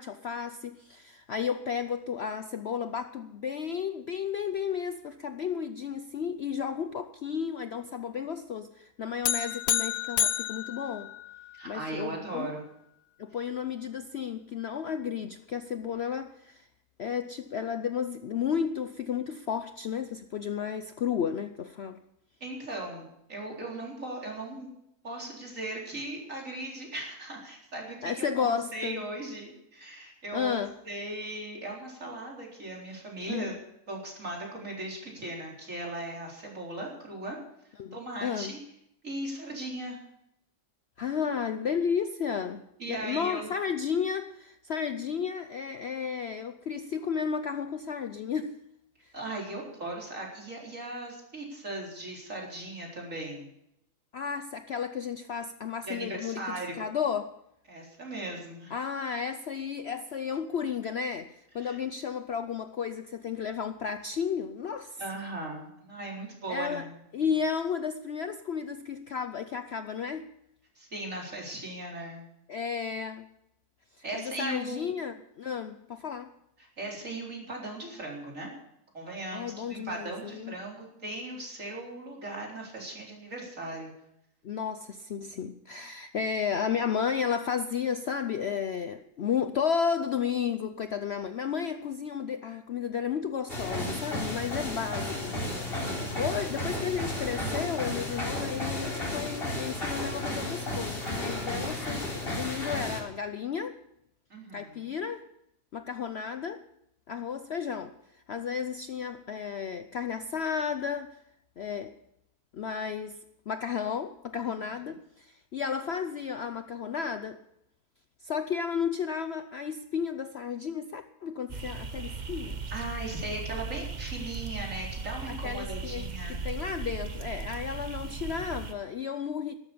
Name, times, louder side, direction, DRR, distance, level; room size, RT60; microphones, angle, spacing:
voice 1, 0.0-11.1 11.6-12.5 13.2-16.7 17.0-22.0 28.0-29.0 30.3-30.7 33.3-33.5 37.8-38.5 41.0-48.6 54.1-57.3 58.7-65.0 66.5-66.9 67.1-70.3 72.5-73.3 74.1-76.3 79.3-80.5 84.4-103.8 104.5-105.3 105.7-106.6 107.1-107.9 108.3-111.1 111.6-111.9 112.5-113.2 113.5-117.4 118.2-122.6 125.4-129.5, left 7 dB, 60° left, 10 dB, 0.7 m, -33 dB
sound 1, 9.2-11.7, left 11 dB, 80° left, 1.2 m, -30 dB
voice 2, 11.6-12.6 22.4-24.7 25.0-33.5 33.9-37.4 37.9-38.6 39.0-40.0 42.8-43.5 49.1-53.5 55.8-56.9 57.7-58.9 61.6-61.8 65.0-66.9 70.8-72.3 74.0-74.9 76.6-78.5 78.9-80.8 81.0-83.9 95.8-96.2 104.3-104.9 114.4-114.6 121.5-121.8 122.7-126.4 128.0-128.2, right 2 dB, 55° right, -2 dB, 4.4 m, -38 dB
sound 2, 93.5-103.0, left 1 dB, 35° left, 4.0 m, -33 dB
sound 3, 121.5-128.7, right 4 dB, 35° right, 1.0 m, -37 dB
12.5 x 12.5 x 7.0 m, 0.80 s
omnidirectional pair, 1.6 m